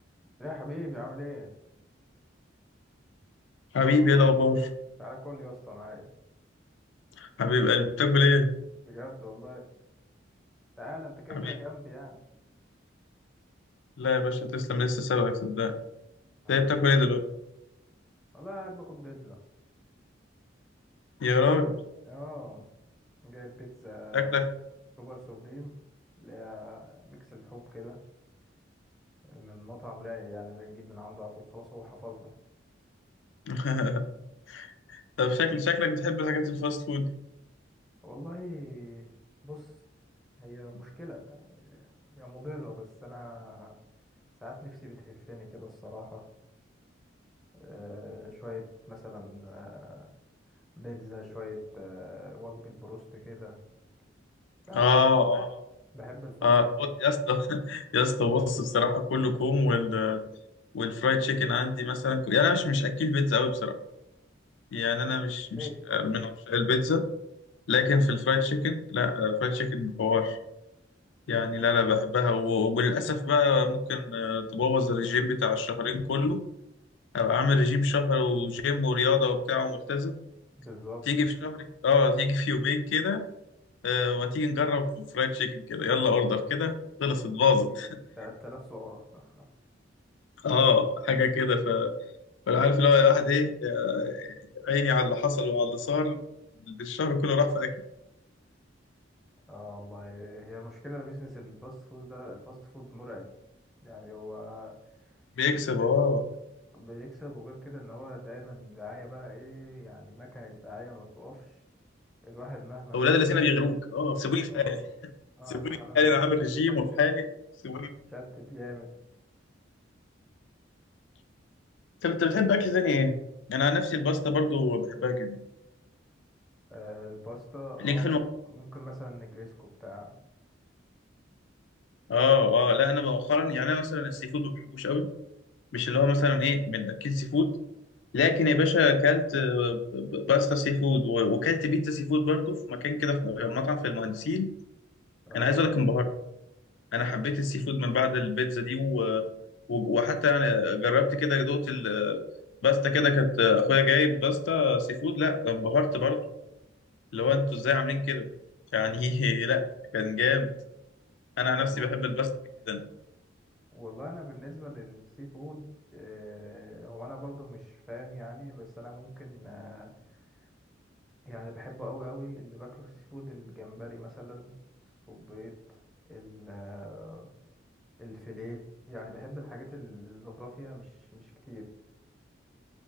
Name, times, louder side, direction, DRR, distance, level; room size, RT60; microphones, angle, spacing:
voice 1, 0.4-1.5 3.8-4.4 5.0-6.1 8.8-9.6 10.8-12.2 16.4-16.9 18.3-19.4 22.0-22.6 23.2-24.3 25.0-25.8 26.2-28.0 29.2-32.3 38.0-39.1 39.4-39.7 40.4-43.7 44.4-46.2 47.6-50.1 50.8-53.6 54.7-55.0 55.9-56.9 65.0-65.2 65.5-65.8 80.6-81.0 87.6-89.5 99.5-103.3 103.8-105.2 105.4-106.1 106.7-111.6 112.2-113.5 114.5-114.8 115.4-116.1 116.7-117.0 118.1-118.9 126.7-128.2 128.4-130.1 145.3-145.8 161.6-161.9 163.7-170.2 171.3-174.5 175.1-175.8 176.1-177.3 178.0-181.6, left 1 dB, ahead, -2 dB, 0.5 m, -43 dB
voice 2, 3.7-4.7 7.2-8.5 11.4-11.5 14.0-15.8 16.5-17.2 21.2-21.7 24.1-24.5 33.5-34.0 34.5-34.7 34.9-37.1 54.7-55.6 56.4-60.2 60.7-63.8 64.7-67.0 67.7-70.4 71.3-76.4 77.1-80.1 81.1-81.6 81.8-83.2 83.8-87.9 90.4-91.9 92.5-94.3 94.6-96.2 96.6-97.7 105.4-106.2 112.9-114.8 115.5-115.7 115.9-117.3 117.6-117.9 122.0-123.1 123.5-125.4 127.8-128.2 132.1-135.1 135.7-137.5 138.1-144.5 145.3-146.0 146.9-149.2 149.7-152.2 152.6-156.2 157.1-158.3 158.7-159.6 159.9-160.5 161.4-162.3 162.7-162.8, left 4 dB, 75° left, 9 dB, 0.4 m, -25 dB
2.7 x 2.7 x 3.8 m, 0.86 s
head